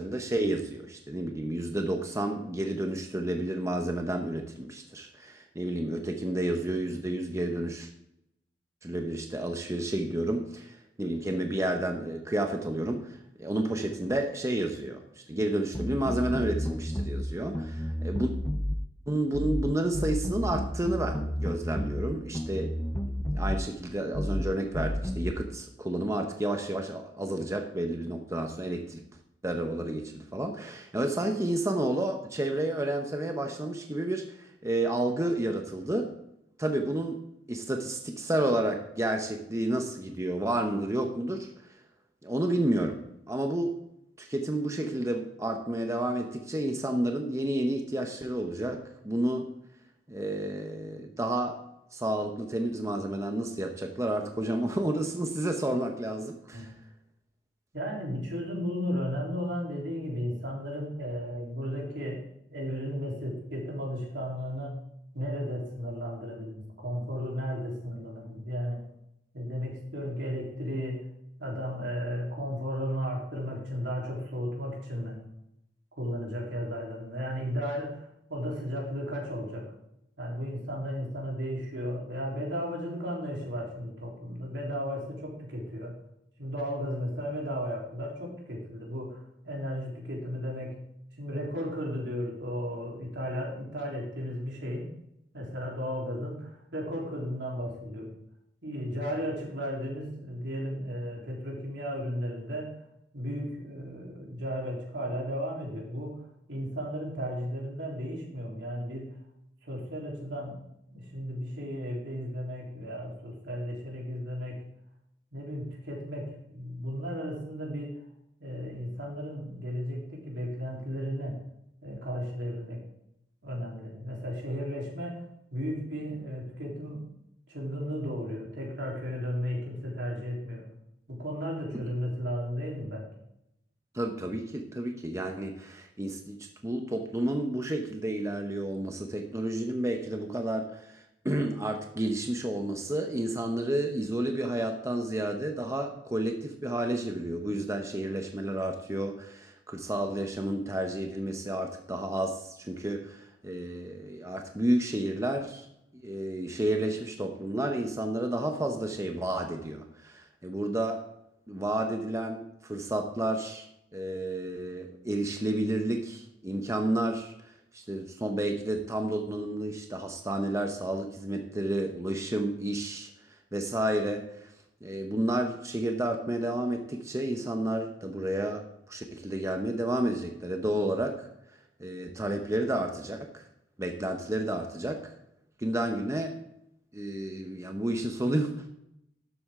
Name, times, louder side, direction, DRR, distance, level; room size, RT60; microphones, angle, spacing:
voice 1, 0.0-7.9 8.8-18.3 19.1-22.7 23.3-29.0 29.4-36.1 36.6-37.2 37.5-41.7 42.2-43.7 44.2-49.5 50.1-51.6 51.9-56.7 133.9-155.7 155.9-161.1 161.5-163.7 163.9-174.5 174.8-181.3 181.8-183.4 183.8-185.1 185.6-186.3 186.9-188.6, right 1 dB, 15° right, 4 dB, 0.9 m, -31 dB
sound 1, 15.7-17.3 17.5-18.8 19.3-19.7 19.9-22.1 22.3-23.6 24.1-24.5 24.7-25.3, equal, 10° left, 0.6 m, -31 dB
voice 2, 57.7-62.2 62.5-64.8 65.1-68.8 69.3-71.0 71.4-75.2 76.0-79.6 80.2-85.9 86.4-89.2 89.4-90.8 91.2-94.9 95.3-98.1 98.6-102.7 103.1-106.2 106.5-109.2 109.6-110.6 110.9-114.6 115.3-117.9 118.4-121.4 121.8-122.8 123.4-127.1 127.5-130.6 131.1-133.1, equal, 85° right, -2 dB, 3.6 m, -34 dB
12.0 x 7.8 x 3.7 m, 0.78 s
head